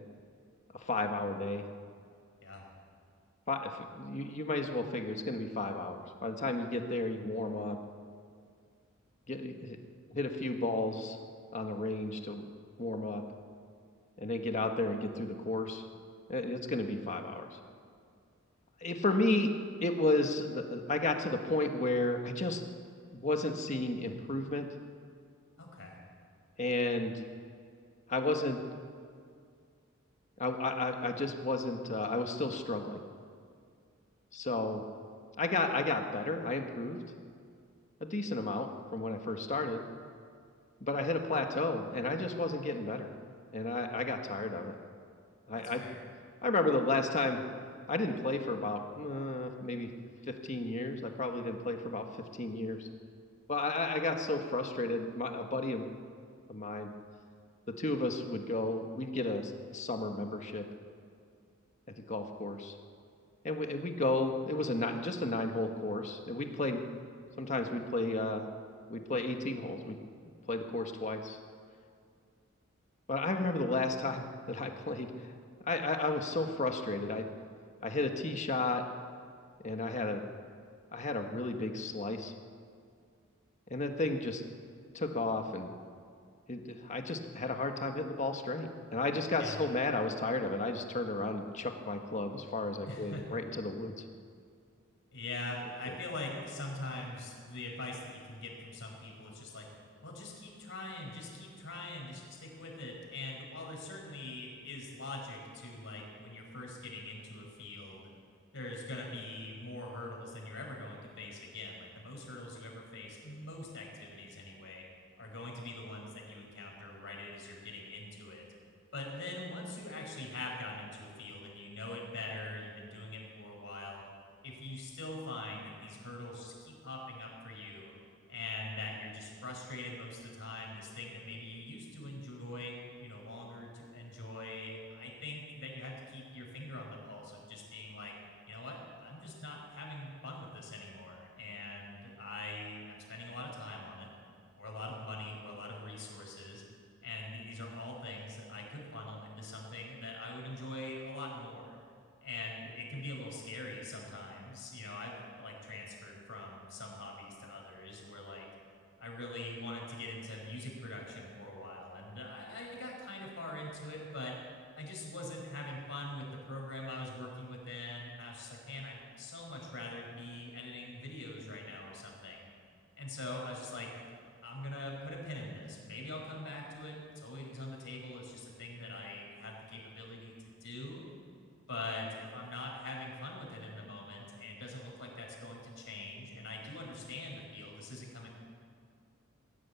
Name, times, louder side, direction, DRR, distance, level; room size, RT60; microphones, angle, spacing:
voice 1, 0.8-1.6 3.5-7.8 9.3-9.8 10.1-11.2 11.5-12.4 12.8-13.2 14.2-15.8 16.3-17.6 18.8-19.5 19.8-22.6 23.1-24.7 26.6-27.2 28.1-28.6 30.4-33.0 34.3-34.8 35.4-37.0 38.0-38.7 38.9-39.8 40.8-43.1 43.5-44.7 45.5-45.8 46.4-47.4 47.9-49.9 50.3-52.9 53.5-55.9 56.5-56.9 57.8-60.6 62.1-62.7 63.4-66.8 67.4-68.5 68.9-70.0 70.5-71.4 73.1-75.3 75.6-77.3 77.8-78.8 79.6-80.2 80.9-82.3 83.7-84.4 84.9-85.7 86.5-94.0 95.9-96.0, left 2 dB, 35° left, 5 dB, 1.6 m, -33 dB
voice 2, 25.6-26.0 45.5-46.0 89.4-89.6 92.9-93.3 95.1-99.7 100.0-108.1 108.5-114.8 115.2-118.4 118.9-124.0 124.4-127.9 128.3-132.7 133.0-138.1 138.5-144.1 144.6-146.6 147.0-151.8 152.2-158.5 159.0-164.4 164.8-172.5 173.0-173.9 174.4-180.3 180.6-181.0 181.7-188.3, left 2 dB, 65° left, 0 dB, 5.5 m, -43 dB
20.0 x 16.5 x 8.4 m, 2.2 s
head